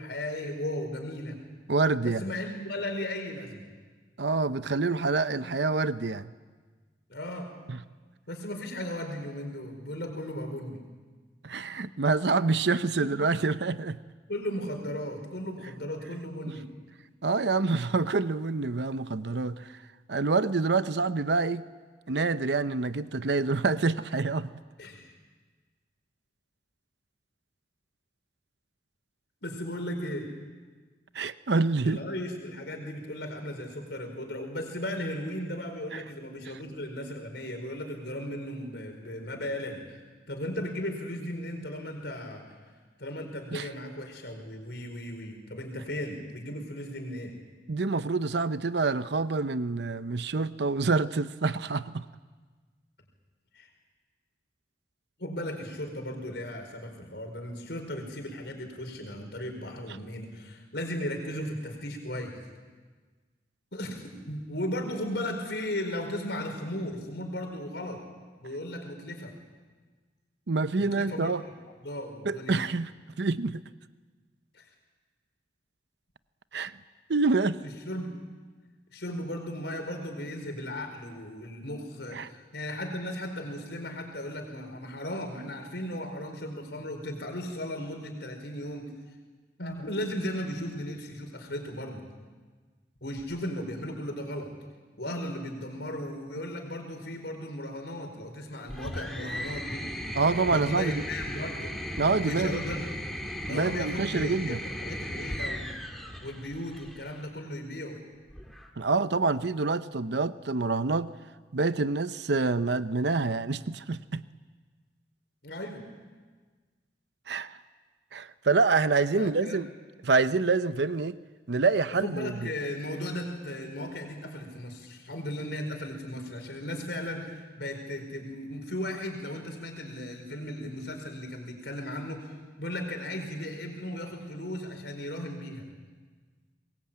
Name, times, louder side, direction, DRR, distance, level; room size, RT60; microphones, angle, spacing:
voice 1, 0.0-1.4 2.0-3.6 7.1-7.5 8.3-10.8 13.0-13.1 14.3-16.6 24.8-25.1 29.4-30.3 31.8-40.0 40.3-42.4 43.0-47.3 53.5-53.7 55.2-62.3 63.7-68.0 68.4-69.3 70.7-71.3 71.8-72.6 74.5-74.6 77.6-78.2 78.9-88.9 89.6-92.0 93.0-94.5 95.0-99.9 100.5-101.7 102.2-102.9 103.5-105.7 106.2-108.0 115.4-115.8 119.1-119.6 121.9-135.6, left 1 dB, 70° left, 4 dB, 4.7 m, -36 dB
voice 2, 1.7-2.2 4.2-6.3 7.7-7.8 11.4-14.0 17.2-19.7 20.1-21.6 22.1-24.5 31.1-32.0 43.5-43.7 47.7-52.1 70.5-71.4 72.2-72.9 73.2-73.6 76.5-76.7 77.1-77.6 82.1-82.3 100.2-101.0 102.0-102.6 103.5-104.6 108.8-111.1 111.5-114.2 117.3-117.6 118.1-119.7 120.0-121.2 121.5-122.3, right 3 dB, 75° right, 14 dB, 0.7 m, -27 dB
sound 1, 98.7-107.1 108.3-108.9, equal, ahead, 2.2 m, -37 dB
23.5 x 21.0 x 8.8 m, 1.4 s
head